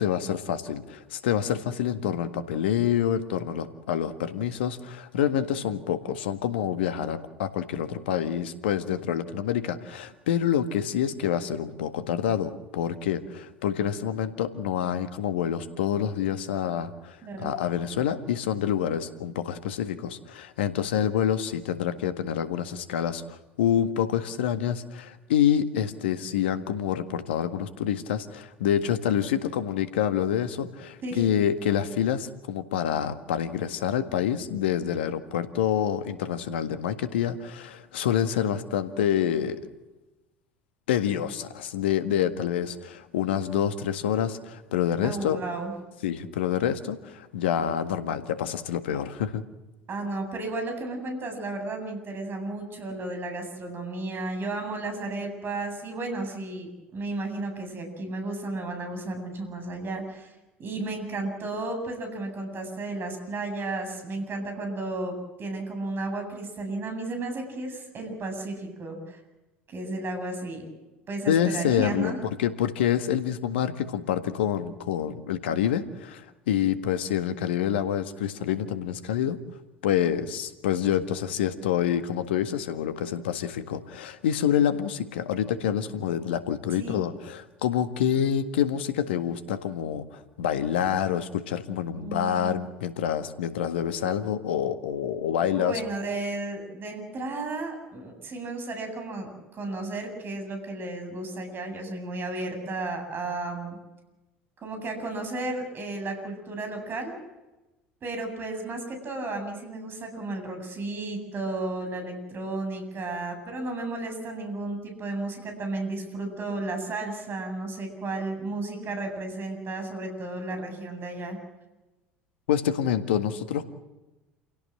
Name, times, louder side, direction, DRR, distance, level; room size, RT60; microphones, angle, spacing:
voice 1, 0.0-39.6 40.9-45.4 46.0-49.4 71.3-72.1 72.4-79.4 79.8-95.8 122.5-123.7, left 9 dB, 70° left, 9 dB, 1.7 m, -27 dB
voice 2, 17.2-17.5 31.0-31.3 45.0-45.7 49.9-60.3 60.6-65.1 65.4-69.2 69.7-70.7 71.1-72.2 86.8-87.1 91.9-92.6 95.4-103.8 104.6-107.1 108.0-121.4, right 2 dB, 35° right, 5 dB, 7.9 m, -33 dB
28.5 x 17.5 x 7.6 m, 1.1 s
figure-of-eight pair, 65°, 6 cm